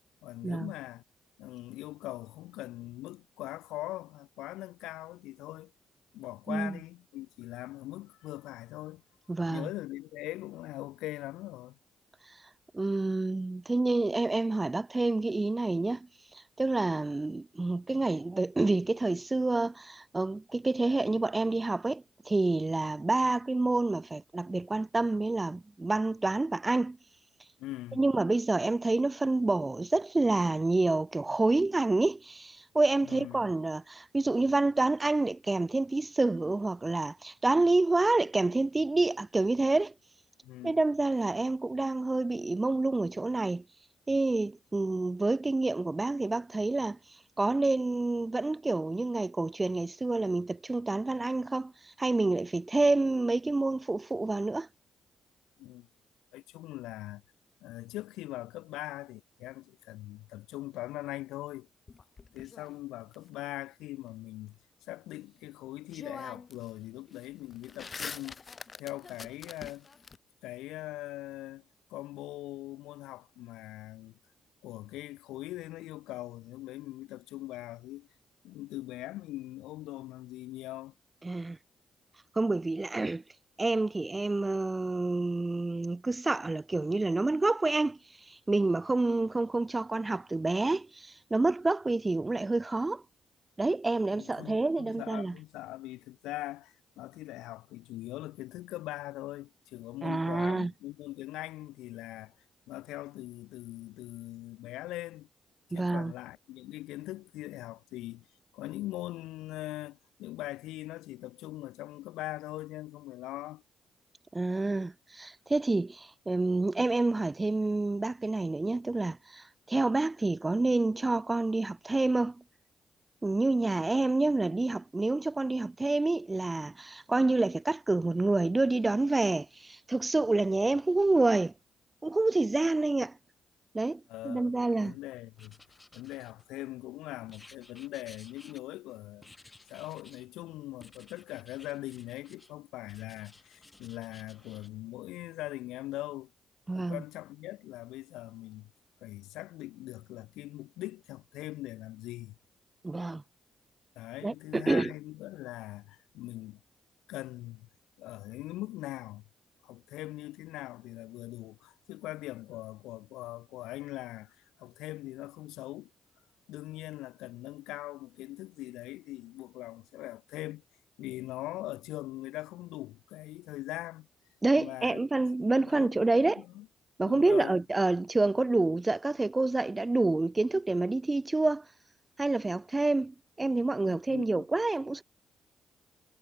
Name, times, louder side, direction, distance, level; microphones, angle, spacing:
voice 1, 0.2-1.0 1.4-5.7 6.1-9.0 9.5-11.8 23.2-23.3 27.6-28.0 33.0-33.5 40.4-40.8 55.6-55.9 56.3-57.2 57.6-61.7 62.3-64.6 64.9-68.4 68.8-69.9 70.4-74.2 74.6-78.1 78.4-80.9 94.1-102.3 102.7-105.3 105.7-108.3 108.5-113.6 124.2-124.3 134.1-134.5 134.8-135.6 135.9-139.3 139.7-146.3 146.8-148.7 149.0-152.4 154.0-156.6 157.1-157.7 158.0-159.2 159.6-165.9 166.5-170.6 171.0-174.1 174.6-175.2 175.6-176.7 177.0-177.6 183.9-184.4, left 16 dB, 85° left, 3.6 m, -41 dB
voice 2, 9.3-9.7 12.7-16.1 16.6-27.0 28.0-39.9 40.6-43.6 44.1-47.0 47.4-51.7 52.0-54.7 81.2-81.6 82.4-83.2 83.6-88.0 88.3-93.0 93.6-95.4 100.0-100.7 105.7-106.1 114.3-122.4 123.2-131.5 132.0-133.1 133.7-135.0 146.7-147.0 152.8-153.2 154.2-154.9 174.4-176.4 177.0-181.6 182.2-185.0, right 2 dB, 25° right, 0.5 m, -28 dB
sound 1, 61.9-63.2 65.4-65.5 65.9-66.7 67.0-70.2, left 5 dB, 45° left, 1.0 m, -44 dB
Writing, 135.4-136.7 137.3-138.9 139.2-140.3 140.8-142.5 142.8-144.7, left 2 dB, 25° left, 4.9 m, -56 dB
supercardioid pair, 60°, 0 cm